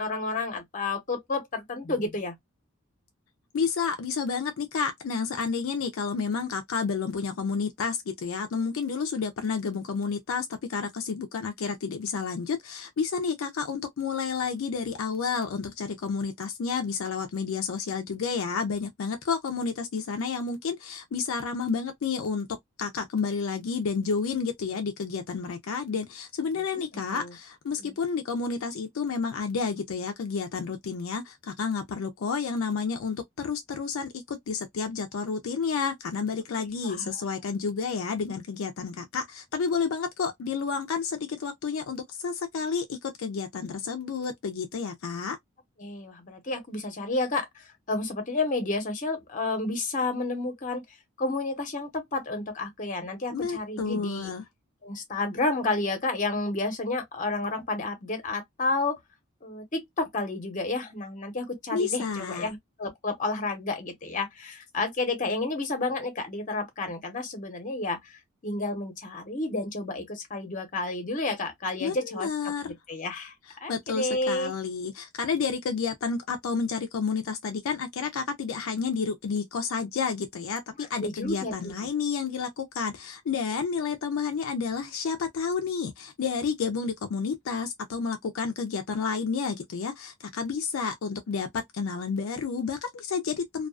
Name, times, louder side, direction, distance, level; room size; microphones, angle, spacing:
voice 1, 0.0-2.3 26.7-26.8 27.1-27.3 27.8-28.0 36.6-37.1 45.8-50.8 51.2-54.3 54.8-59.0 59.4-73.3 73.6-74.5 80.8-81.9, left 2 dB, 40° left, 0.9 m, -31 dB
voice 2, 3.5-22.5 22.8-45.4 53.3-54.4 61.7-62.5 71.8-72.7 73.7-93.7, left 5 dB, 75° left, 0.4 m, -30 dB
2.3 x 2.3 x 2.3 m
head